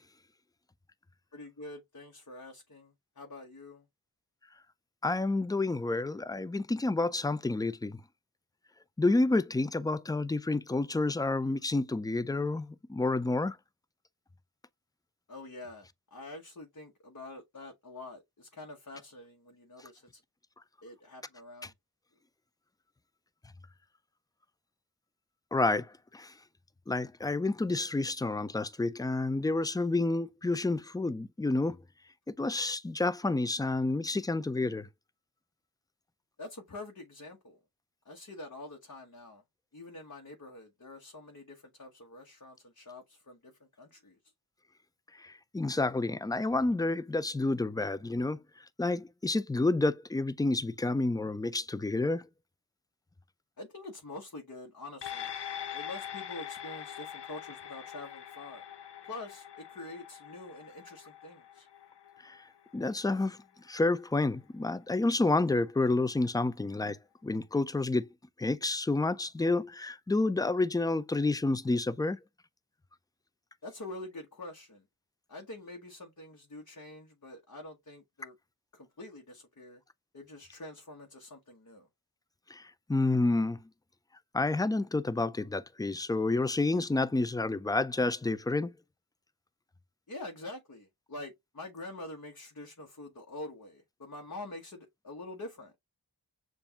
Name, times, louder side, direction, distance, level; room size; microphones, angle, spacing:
voice 1, 1.3-3.8 15.3-20.2 20.8-21.7 36.4-37.6 38.1-39.4 39.7-43.5 43.8-44.1 53.6-55.3 55.7-58.6 59.0-61.7 73.6-74.8 75.3-78.3 78.7-79.8 80.1-81.9 90.1-95.7, left 2 dB, 45° left, 1.1 m, -46 dB
voice 2, 5.0-8.0 9.0-13.6 21.6-21.7 25.5-26.3 26.9-31.8 32.3-34.9 45.2-48.4 48.8-52.2 62.2-62.4 62.7-63.4 63.7-67.0 67.2-68.1 68.4-72.2 82.5-82.6 82.9-83.6 84.3-88.7, left 2 dB, 10° left, 0.3 m, -29 dB
sound 1, 55.0-63.7 64.1-64.2, left 9 dB, 70° left, 0.6 m, -43 dB
6.9 x 2.5 x 2.8 m
wide cardioid pair, 55°, 44 cm